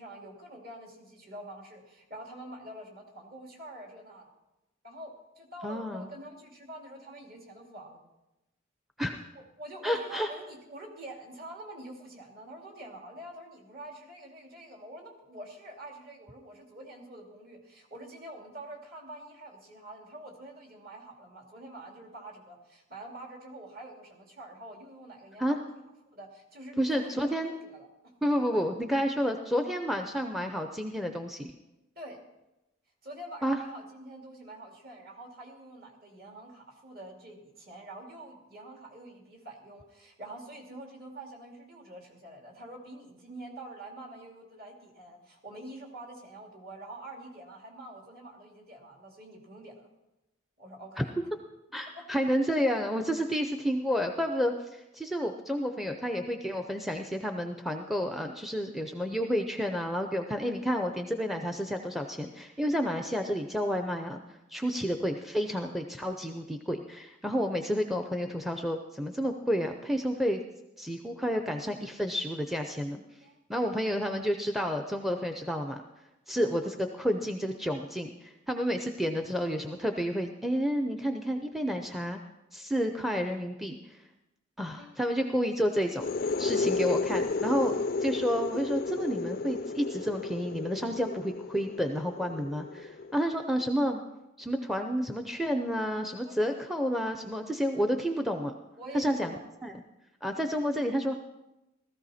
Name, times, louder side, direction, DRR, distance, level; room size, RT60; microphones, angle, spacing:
voice 1, 0.0-4.3 4.8-8.0 9.3-25.6 26.1-28.1 28.5-28.6 32.0-32.2 33.0-49.9 50.6-51.1 52.0-52.1 64.7-64.8 67.3-67.5 73.2-73.4 84.8-84.9 96.3-96.4 98.8-99.4, right 1 dB, 50° right, 1 dB, 2.6 m, -46 dB
voice 2, 5.6-6.1 9.0-9.2 9.8-10.3 25.4-25.6 26.8-27.5 28.2-31.5 33.4-33.6 51.7-64.2 64.5-70.4 70.8-73.0 73.5-75.8 76.3-82.2 82.5-84.0 84.6-94.0 94.4-98.5 98.9-99.3 99.6-99.7 100.2-101.2, equal, ahead, 5 dB, 0.6 m, -30 dB
sound 1, 85.9-93.4, left 3 dB, 45° left, 0.4 m, -32 dB
16.0 x 14.0 x 4.2 m, 0.96 s
head